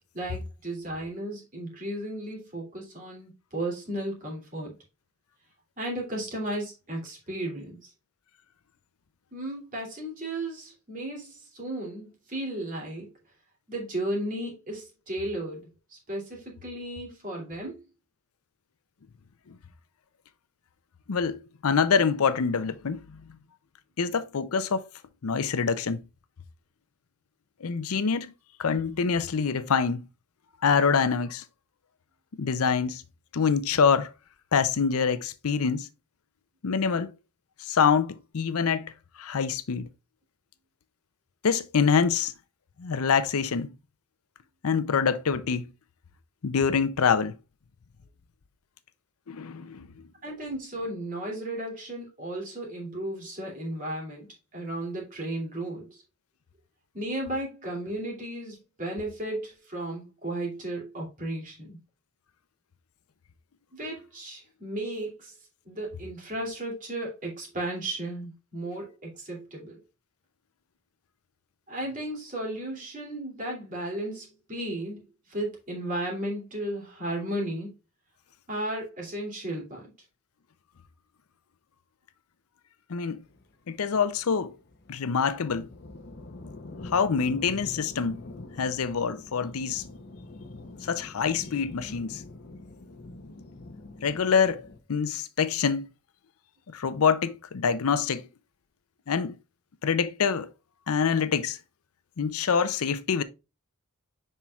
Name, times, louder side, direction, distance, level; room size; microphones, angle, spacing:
voice 1, 0.1-4.7 5.8-7.9 9.3-13.1 13.7-17.8 50.2-54.3 54.5-56.0 56.9-61.8 63.7-65.3 65.7-69.8 71.7-77.7 78.5-79.9, right 1 dB, 35° right, 2.7 m, -34 dB
voice 2, 21.1-23.0 24.0-24.9 25.2-26.0 27.6-28.3 28.6-30.1 30.6-31.4 32.4-33.0 33.3-34.1 34.5-35.9 36.6-37.1 37.6-38.9 39.2-39.9 41.4-42.3 42.8-43.7 44.6-45.7 46.4-47.3 49.3-49.9 82.9-83.2 83.7-84.5 84.9-85.7 86.9-88.2 88.6-89.8 90.8-92.2 94.0-95.9 96.7-98.3 99.1-99.4 99.8-100.5 100.9-101.6 102.2-103.2, left 6 dB, 75° left, 0.5 m, -25 dB
sound 1, 83.2-94.8, left 2 dB, 45° left, 0.8 m, -45 dB
7.3 x 5.6 x 2.4 m
head